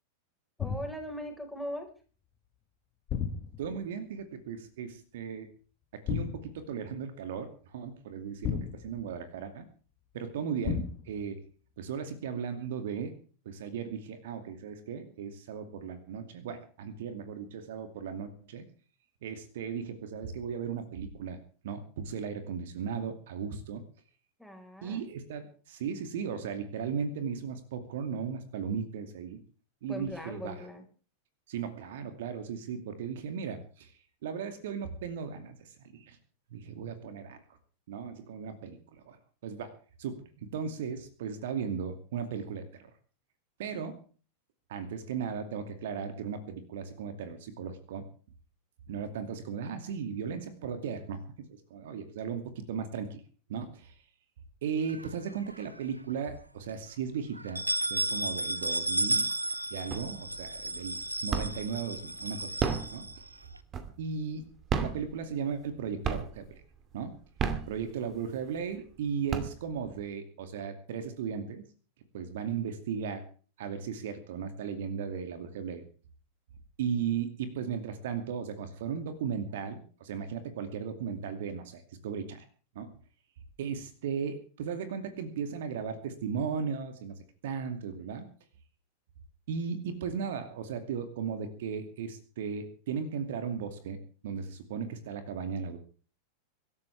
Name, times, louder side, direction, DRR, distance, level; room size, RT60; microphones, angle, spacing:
sound 1, 0.6-1.1 3.1-3.9 6.1-6.6 8.4-9.3 10.6-11.2, left 8 dB, 35° left, 1.8 m, -34 dB
voice 1, 0.6-1.9 24.4-25.0 29.8-30.8, equal, ahead, 5 dB, 4.8 m, -40 dB
voice 2, 3.6-5.5 5.9-9.7 10.1-11.4 11.8-13.1 13.4-18.7 19.2-21.4 21.6-23.8 24.8-29.4 29.8-30.6 31.5-33.9 34.2-36.2 36.5-37.4 37.9-39.2 39.4-42.9 43.6-44.0 44.7-48.0 48.9-53.2 53.5-54.0 54.6-59.3 59.7-62.5 62.9-63.1 64.0-64.5 64.8-66.6 66.9-67.1 67.7-71.6 72.1-73.3 73.6-75.9 76.8-82.5 82.7-82.9 83.6-87.1 87.4-88.3 89.5-94.0 94.2-95.8, right 6 dB, 55° right, 8 dB, 2.4 m, -36 dB
sound 2, 54.9-55.8 56.2-56.3 56.7-56.8 57.3-63.6, right 1 dB, 85° right, 1.2 m, -33 dB
sound 3, 59.9-60.4 60.8-61.8 62.4-64.2 64.6-65.7 66.0-66.6 67.2-68.3 68.8-68.9 69.1-70.0, right 6 dB, 30° right, 2.5 m, -32 dB
25.0 x 13.0 x 3.5 m, 0.40 s
figure-of-eight pair, 90°, 0 cm